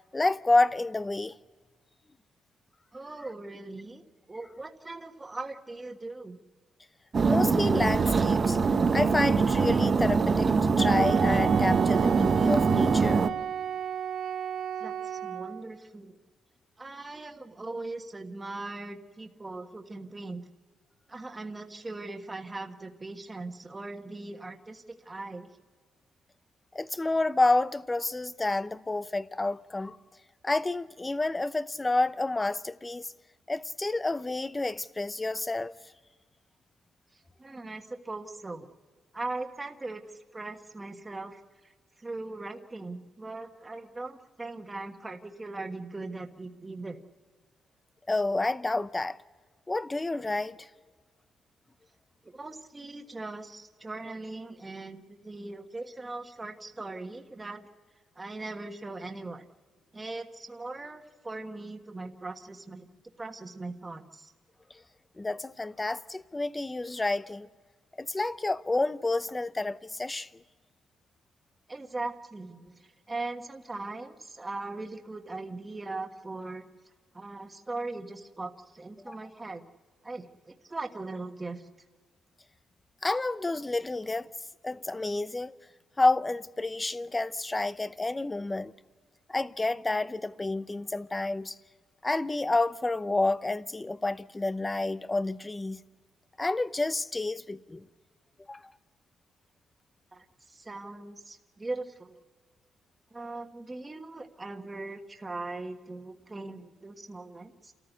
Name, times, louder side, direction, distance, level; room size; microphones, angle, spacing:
voice 1, 0.1-1.4 7.2-8.6 8.9-13.2 26.7-30.0 30.4-33.1 33.5-35.7 48.1-49.2 49.7-50.7 65.2-67.5 68.0-70.4 79.1-79.2 83.0-84.3 84.6-85.5 86.0-88.7 89.3-91.6 92.0-95.8 96.4-97.9 98.5-98.7, left 2 dB, 15° left, 0.6 m, -29 dB
voice 2, 2.9-4.0 4.3-6.4 14.8-16.2 16.8-20.4 21.1-25.5 37.1-38.7 39.1-41.7 42.0-47.0 52.2-57.6 58.1-59.4 59.9-62.9 63.2-64.3 71.7-76.6 77.1-79.6 80.0-81.7 100.1-102.2 103.1-107.7, right 2 dB, 20° right, 1.4 m, -40 dB
sound 1, 7.1-13.3, right 5 dB, 40° right, 0.9 m, -23 dB
Wind instrument woodwind instrument, 10.8-15.7, right 8 dB, 70° right, 2.3 m, -33 dB
29.5 x 14.5 x 8.1 m
cardioid pair, 120°, 0 cm